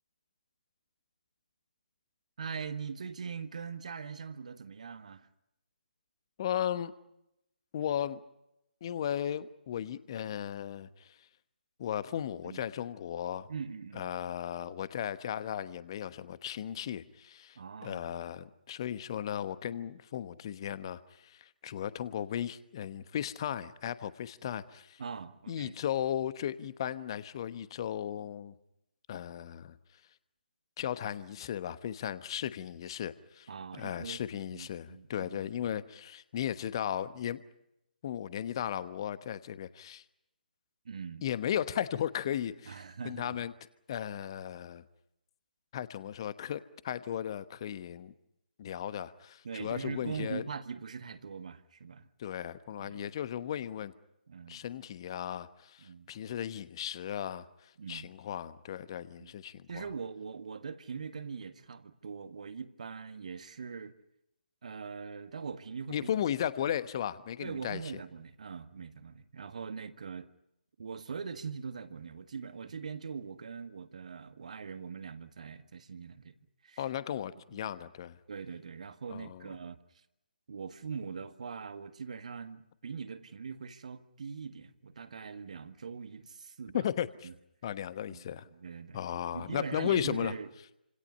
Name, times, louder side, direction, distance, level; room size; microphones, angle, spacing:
voice 1, 2.4-5.3 12.4-12.6 13.5-14.2 17.5-18.0 25.0-25.8 33.5-34.2 34.5-35.6 40.8-41.3 42.6-43.4 49.4-52.1 52.8-53.1 54.3-54.6 55.8-56.1 57.8-58.1 59.2-59.3 59.7-63.9 64.6-66.2 67.4-70.3 70.8-76.4 76.6-76.8 77.5-77.6 78.3-79.8 80.5-86.9 87.2-87.3 88.1-89.0 89.3-90.5, right 5 dB, 45° right, 1.6 m, -42 dB
voice 2, 6.4-6.9 7.7-8.2 8.8-11.1 11.8-13.5 13.9-25.0 25.5-28.5 29.1-29.7 30.8-37.4 38.0-40.0 41.2-42.7 43.0-43.5 43.9-44.8 45.7-48.1 48.6-50.4 52.2-53.9 54.5-57.5 57.9-59.9 65.9-67.8 76.8-78.2 79.1-79.5 86.7-87.3 87.6-88.4 88.9-90.3, left 10 dB, 30° left, 1.1 m, -36 dB
30.0 x 26.5 x 5.5 m
figure-of-eight pair, 145°, 5 cm